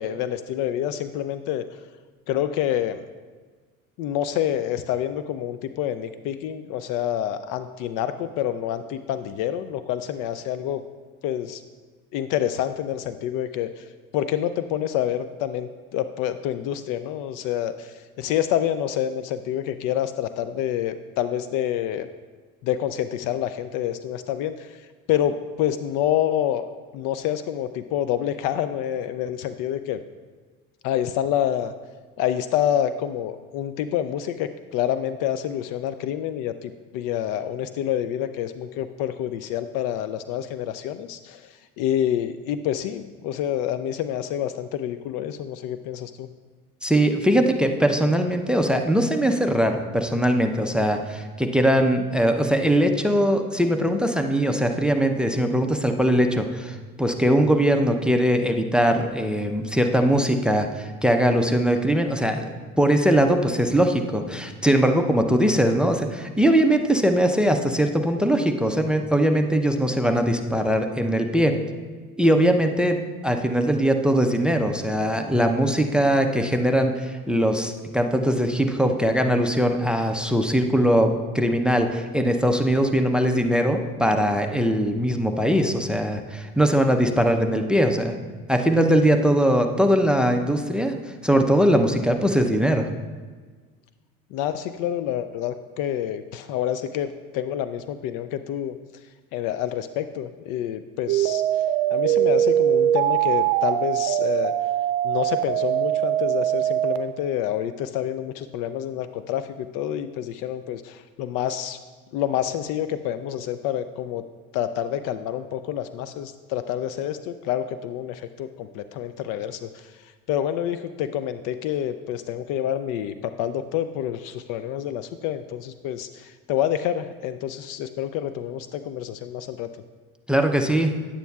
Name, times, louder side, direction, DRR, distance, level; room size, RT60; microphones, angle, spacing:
voice 1, 0.0-1.8 2.3-3.1 4.0-10.8 11.2-11.6 12.1-22.1 22.6-26.6 26.9-30.0 30.8-31.7 32.2-46.3 94.3-98.8 99.3-104.5 105.0-111.8 112.1-114.2 114.5-129.7, left 10 dB, 50° left, 11 dB, 0.4 m, -28 dB
voice 2, 46.8-71.6 72.2-88.2 88.5-90.9 91.2-92.9 130.3-130.9, equal, ahead, 6 dB, 0.5 m, -21 dB
sound 1, 101.1-107.0, right 11 dB, 50° right, 0.7 m, -22 dB
9.9 x 8.9 x 2.3 m, 1.5 s
hypercardioid pair, 70°, 44 cm